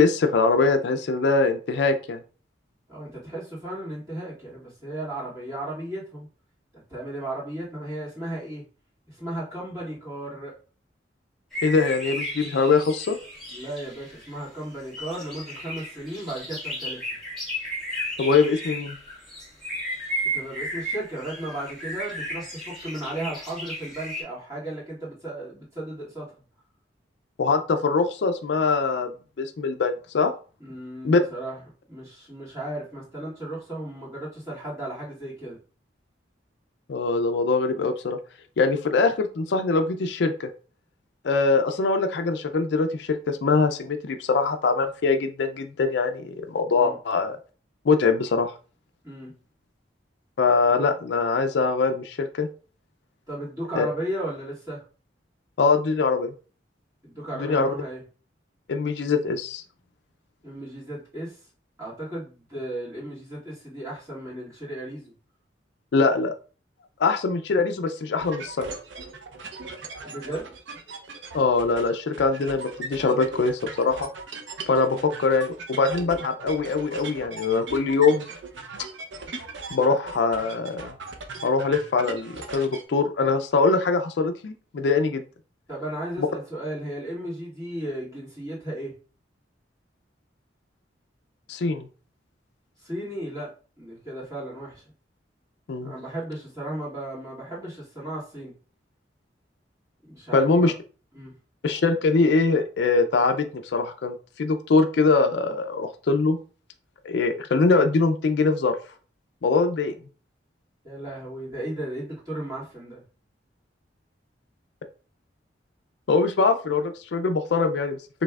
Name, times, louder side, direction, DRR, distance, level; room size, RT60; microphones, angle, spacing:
voice 1, 0.0-2.2 11.6-13.2 18.2-19.0 27.4-30.3 31.0-31.2 36.9-38.2 38.6-40.5 41.2-47.4 47.9-48.5 50.4-52.5 53.8-53.9 55.6-56.3 57.4-57.7 58.7-59.6 65.9-66.3 67.0-68.7 71.3-74.1 74.7-78.3 79.7-80.9 81.4-85.2 91.5-91.9 95.7-95.9 100.3-100.7 101.6-106.4 107.0-108.8 109.4-109.9 116.1-118.0, left 4 dB, 65° left, 8 dB, 0.4 m, -23 dB
voice 2, 2.9-6.3 6.9-8.6 9.1-10.5 13.5-17.0 20.3-26.3 30.6-31.6 31.9-35.6 46.7-47.0 49.0-49.4 53.3-54.8 57.0-58.0 60.4-61.4 61.8-65.1 70.0-70.5 74.9-75.1 85.7-88.9 92.8-93.5 93.8-94.8 95.8-98.6 100.0-100.7 101.1-101.4 110.8-113.0, right 1 dB, 20° right, -8 dB, 2.2 m, -35 dB
sound 1, 11.5-14.4 14.9-24.2, equal, ahead, 1.7 m, -34 dB
sound 2, 68.2-82.8, right 3 dB, 80° right, 0.7 m, -38 dB
5.3 x 3.3 x 2.3 m, 0.38 s
head